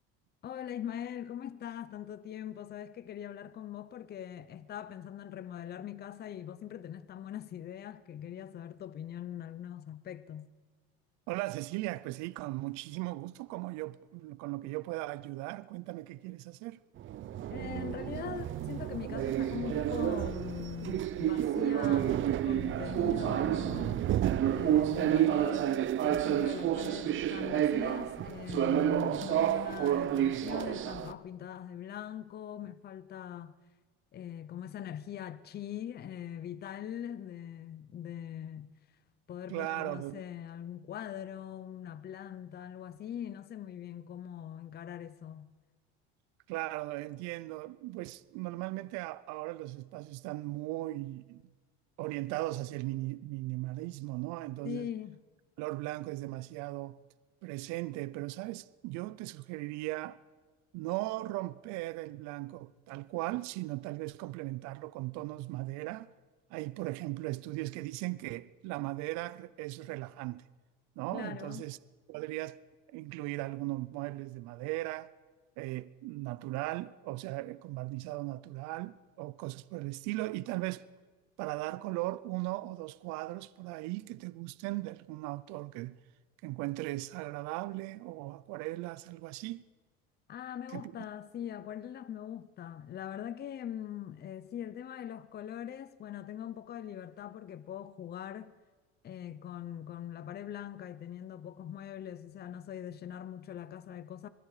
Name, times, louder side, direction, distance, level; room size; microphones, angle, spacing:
voice 1, 0.4-10.5 17.5-24.1 24.4-33.5 34.1-38.7 39.3-45.5 54.6-55.2 71.1-71.6 90.3-98.5 99.0-104.3, left 10 dB, 35° left, 0.8 m, -42 dB
voice 2, 11.3-16.8 39.5-40.2 46.5-51.4 52.0-54.9 55.6-57.0 57.4-60.2 60.7-66.1 66.5-70.4 71.0-71.8 72.1-72.6 72.9-75.1 75.6-80.8 81.4-86.0 86.4-89.6 90.7-90.9, right 19 dB, 70° right, 0.7 m, -38 dB
sound 1, 17.0-31.1, right 11 dB, 40° right, 0.8 m, -30 dB
25.5 x 21.0 x 5.0 m
cardioid pair, 130°, 29 cm